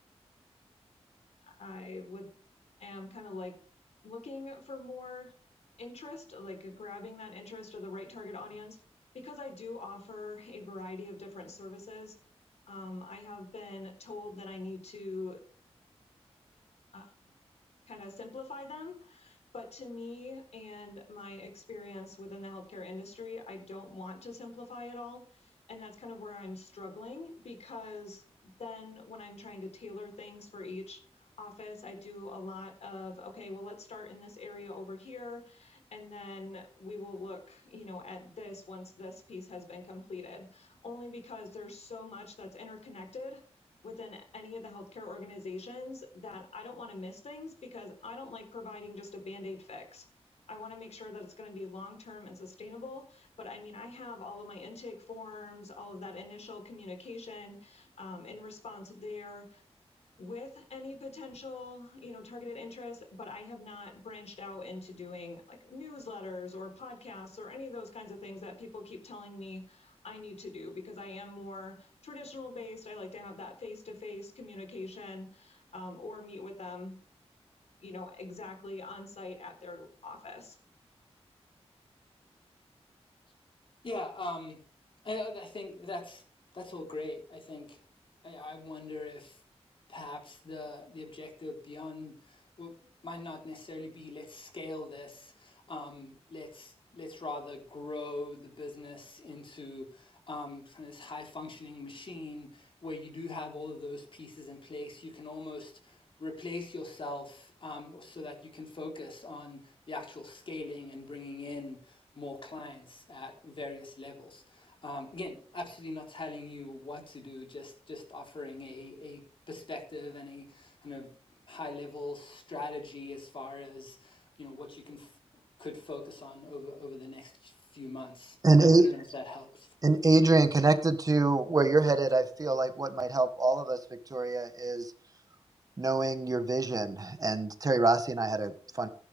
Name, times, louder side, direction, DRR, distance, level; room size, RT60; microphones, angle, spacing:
voice 1, 1.4-2.3 2.8-3.5 4.0-5.3 5.8-8.8 9.1-12.2 12.7-15.4 16.9-17.1 17.9-43.4 43.8-50.1 50.5-59.6 60.2-77.0 77.8-80.6, left 3 dB, 80° left, 4 dB, 4.0 m, -44 dB
voice 2, 83.8-84.6 85.0-86.2 86.5-87.8 88.2-89.4 89.9-92.7 93.0-121.1 121.5-125.1 125.6-129.7, left 2 dB, 50° left, 1 dB, 4.1 m, -42 dB
voice 3, 128.4-128.9 129.8-134.9 135.8-138.9, right 2 dB, 35° right, 10 dB, 1.4 m, -25 dB
16.0 x 11.0 x 3.6 m, 0.44 s
wide cardioid pair, 115°, 11 cm